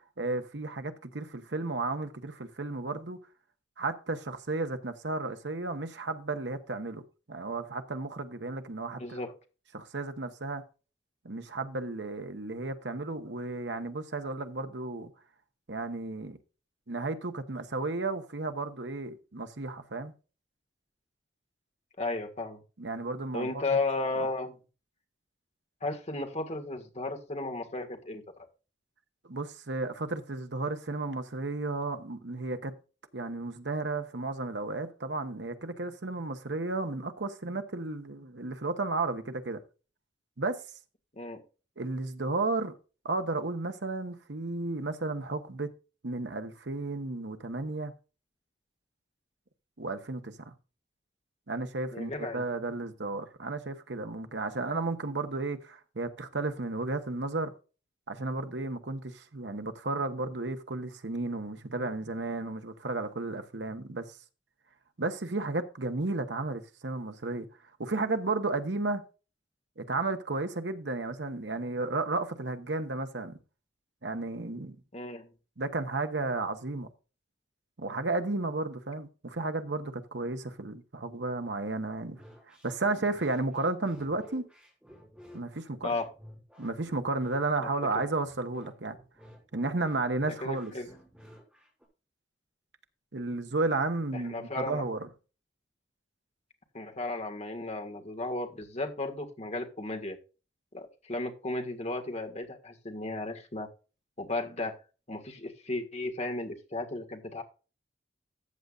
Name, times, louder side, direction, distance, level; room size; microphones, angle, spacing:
voice 1, 0.2-3.2 3.8-7.0 7.3-9.2 9.7-10.6 11.2-15.1 15.7-16.4 16.9-20.1 22.8-23.6 24.2-24.3 29.3-32.7 33.1-39.6 40.4-40.6 41.8-42.7 43.0-45.7 46.0-47.9 49.8-50.5 51.5-57.5 58.1-64.1 65.0-67.5 67.8-69.0 69.8-73.4 74.0-74.8 75.6-76.9 77.8-82.2 82.5-84.5 85.3-85.9 86.6-89.0 89.5-90.7 93.1-95.1, right 3 dB, 70° right, 1.1 m, -33 dB
voice 2, 9.0-9.3 22.0-22.6 23.3-24.6 25.8-28.2 41.2-41.4 51.9-52.4 74.9-75.3 85.8-86.1 87.6-87.7 87.9-88.0 90.4-90.9 94.1-94.8 96.7-100.2 100.7-103.7 104.2-104.8 105.1-107.4, left 2 dB, 40° left, 1.7 m, -34 dB
sound 1, 82.1-91.8, equal, 5° right, 4.1 m, -54 dB
13.5 x 7.9 x 2.5 m
head